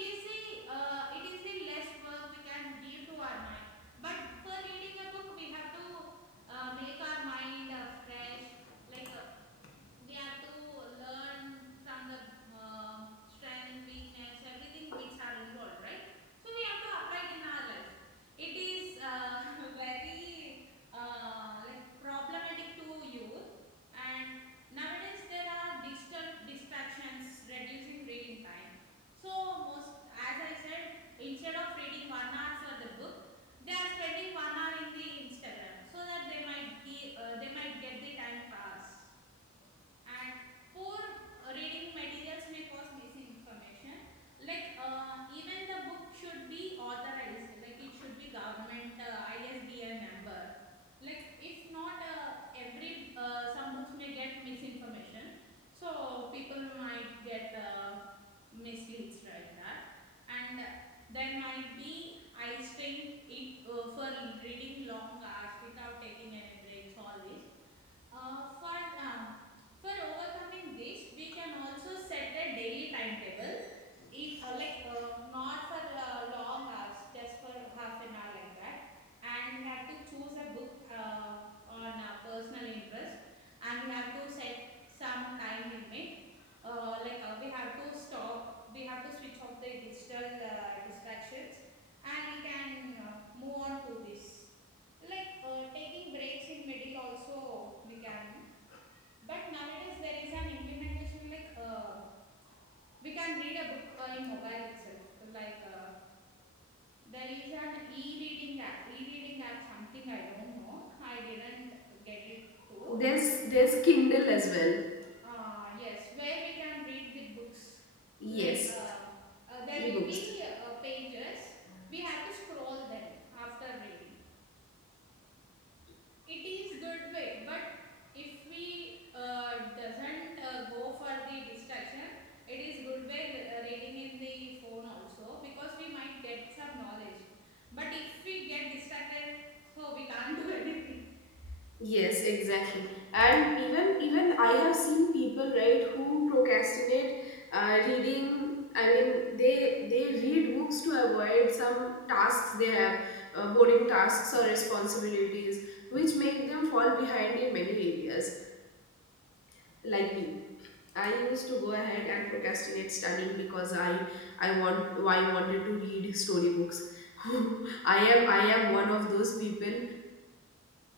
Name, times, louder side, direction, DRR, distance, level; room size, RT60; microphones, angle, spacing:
voice 1, 0.0-3.6 4.0-6.1 6.5-8.5 8.9-9.2 10.0-16.0 16.4-17.8 18.4-20.5 20.9-23.4 23.9-24.3 24.7-28.7 29.2-30.9 31.2-33.1 33.6-39.0 40.0-40.3 40.7-44.0 44.4-50.5 51.0-55.3 55.8-58.0 58.5-59.8 60.3-60.7 61.1-67.4 68.1-69.3 69.8-73.8 74.1-78.8 79.2-81.4 81.6-84.5 84.9-86.1 86.6-88.4 88.7-91.5 92.0-94.5 95.0-98.4 98.9-102.0 103.0-105.9 107.1-112.4 112.7-113.0 115.2-117.8 118.3-119.1 119.5-121.5 121.9-124.1 126.3-127.7 128.1-132.1 132.5-139.3 139.8-141.0, right 1 dB, 25° right, -4 dB, 0.6 m, -43 dB
voice 2, 112.8-114.8 118.2-118.6 119.8-120.0 121.8-121.9 141.8-158.3 159.8-160.3 160.9-169.9, left 1 dB, 65° left, 0 dB, 0.5 m, -28 dB
3.0 x 2.2 x 4.1 m, 1.2 s
head